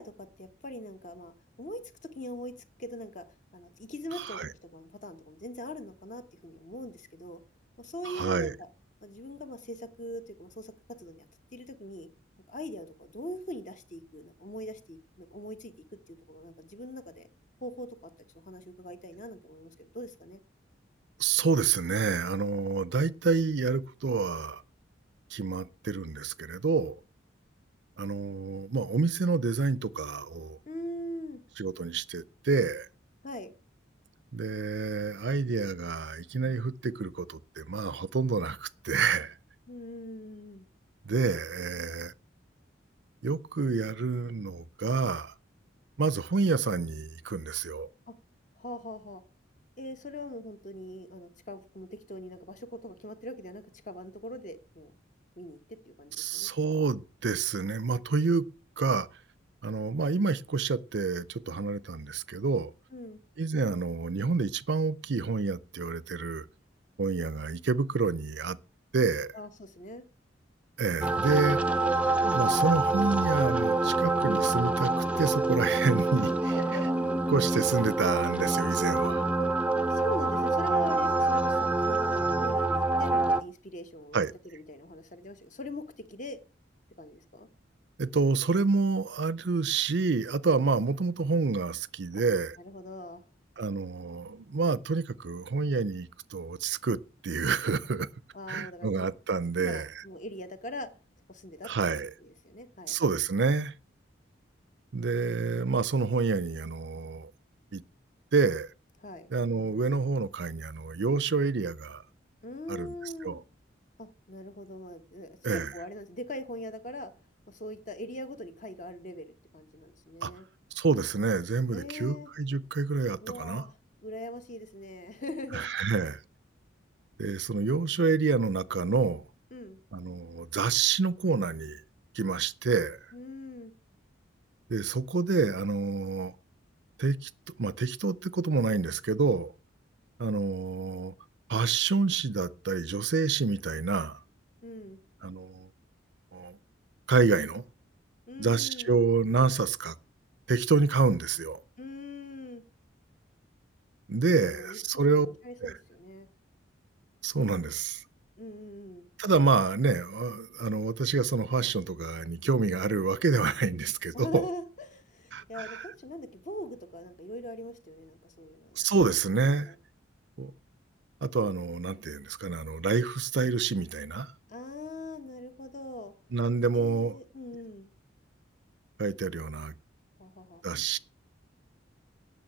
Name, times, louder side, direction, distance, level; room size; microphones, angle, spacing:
voice 1, 0.0-1.3 1.6-3.2 3.5-7.4 7.8-8.5 9.0-11.3 11.5-12.1 12.5-15.7 16.1-17.3 17.6-18.1 18.4-20.4 30.7-31.4 33.2-33.5 39.7-40.6 48.1-48.2 48.6-49.2 49.8-54.9 55.4-56.5 62.9-63.2 69.3-70.0 76.5-76.9 79.4-79.5 79.9-86.4 87.0-87.5 92.1-92.2 92.6-93.2 98.3-99.1 99.6-100.9 101.3-103.0 109.0-109.3 112.4-113.4 114.0-117.1 117.5-120.5 121.7-122.3 123.2-123.8 124.0-125.7 125.9-126.1 129.5-129.8 133.1-133.7 144.6-145.0 148.3-148.9 151.8-152.6 154.3-154.8 155.1-156.3 158.4-159.1 164.1-168.8 169.6-169.7 174.5-176.1 176.7-177.9 180.2-180.6, left 1 dB, 40° left, 1.3 m, -41 dB
voice 2, 4.2-4.5 8.0-8.5 21.2-24.6 25.3-27.0 28.0-30.6 31.6-32.9 34.3-39.3 41.1-42.1 43.2-45.3 46.0-47.9 56.2-58.4 58.8-59.1 59.6-62.7 63.4-66.4 67.0-68.6 68.9-69.3 70.8-71.6 72.2-76.6 77.3-79.3 84.1-84.3 88.0-92.6 93.6-97.0 97.2-98.1 98.5-99.9 101.6-102.1 102.9-103.7 104.9-107.3 107.7-107.8 108.3-108.7 109.3-112.0 112.7-112.9 113.2-113.4 115.4-115.7 120.2-120.3 120.7-123.6 125.5-126.2 127.2-129.2 129.9-131.8 132.1-133.0 134.7-136.3 137.0-137.3 137.6-139.5 140.2-141.1 141.5-144.2 145.2-145.7 146.3-146.6 147.1-147.6 148.4-149.9 150.5-151.6 154.1-155.3 155.6-155.7 157.2-158.0 159.2-164.4 165.3-165.9 168.8-169.7 170.4-170.5 171.2-174.3 176.3-177.1 179.0-179.7 180.6-181.0, right 4 dB, 60° right, 0.5 m, -28 dB
sound 1, 71.0-83.4, right 2 dB, 5° right, 0.5 m, -26 dB
9.0 x 6.7 x 8.3 m
head